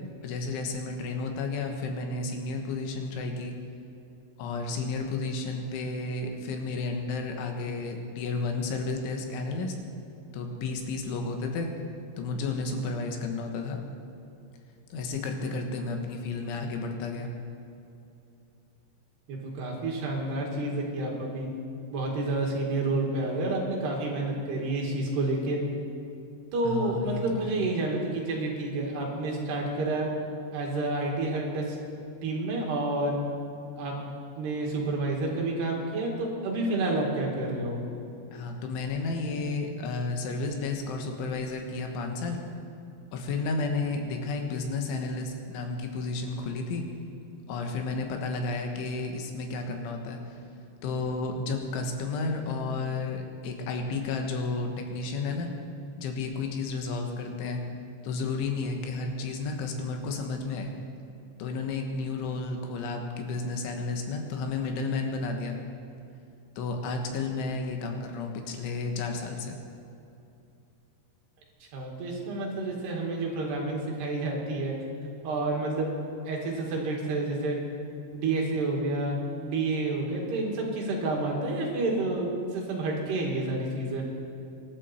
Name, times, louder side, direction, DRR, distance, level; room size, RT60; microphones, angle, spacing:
voice 1, 0.2-3.5 4.4-9.7 10.3-11.7 12.2-13.8 14.9-17.3 26.6-27.6 38.3-42.4 43.1-46.8 47.5-50.4 50.8-55.5 56.0-57.6 58.0-60.7 61.4-65.6 66.6-69.6, left 3 dB, 80° left, 3 dB, 3.8 m, -32 dB
voice 2, 19.3-21.5 21.9-25.6 26.5-30.1 30.5-31.8 32.2-33.2 33.8-34.1 34.4-37.8 71.7-74.8 75.2-77.6 78.1-79.2 79.4-84.0, right 2 dB, 60° right, -1 dB, 4.1 m, -29 dB
24.5 x 12.0 x 4.5 m, 2.8 s
omnidirectional pair, 5.5 m